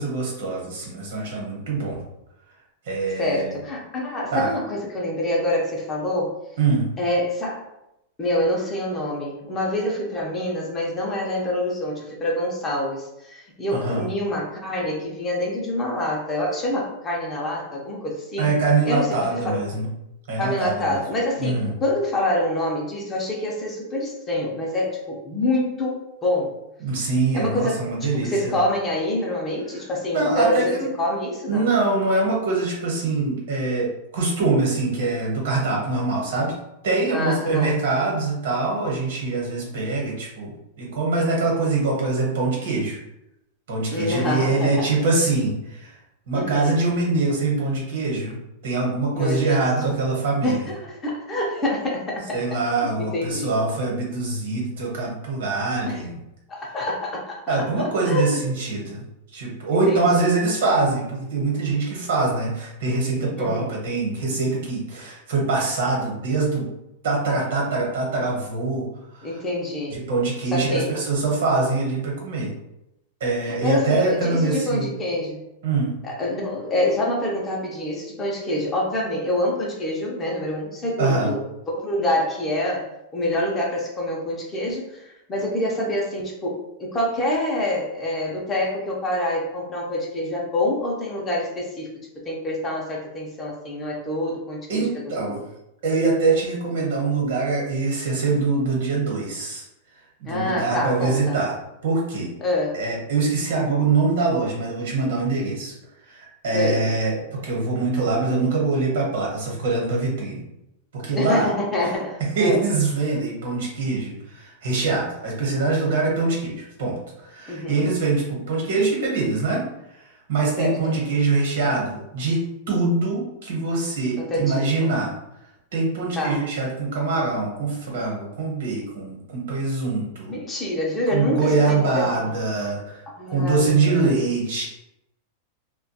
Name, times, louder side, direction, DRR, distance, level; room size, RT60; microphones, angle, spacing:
voice 1, 0.0-2.0 2.9-3.5 4.3-4.5 6.6-6.9 13.7-14.1 18.4-19.9 20.3-21.0 21.4-21.7 26.8-28.5 29.7-29.8 30.1-30.9 31.5-36.5 36.8-43.0 43.7-46.0 46.3-48.4 48.6-50.7 52.3-56.1 57.5-59.0 59.3-66.7 67.0-68.9 69.1-69.4 69.9-72.5 73.2-74.9 75.6-75.9 81.0-81.3 94.7-95.4 95.8-99.7 100.2-101.5 101.8-102.3 102.7-105.7 106.1-110.4 110.9-111.5 112.2-119.6 120.3-125.1 125.7-130.3 131.1-133.0 133.3-134.6, right 3 dB, 75° right, -2 dB, 1.0 m, -23 dB
voice 2, 3.2-6.3 7.0-7.6 8.2-18.5 18.9-19.6 20.4-26.6 27.3-27.9 28.1-31.6 37.1-37.8 43.9-44.9 46.3-46.8 49.1-49.6 50.4-52.4 52.8-53.5 55.9-56.0 56.5-58.4 59.9-60.3 63.4-63.7 69.2-70.0 70.5-70.9 73.5-75.4 76.0-81.4 81.7-82.9 83.1-95.4 100.2-101.4 102.4-102.8 106.5-107.0 111.1-112.6 117.5-117.8 120.6-120.8 124.2-124.9 126.2-126.4 130.3-132.3 133.2-134.1, left 1 dB, 15° left, -2 dB, 0.5 m, -26 dB
2.3 x 2.2 x 2.7 m, 0.86 s
supercardioid pair, 160°, 0 cm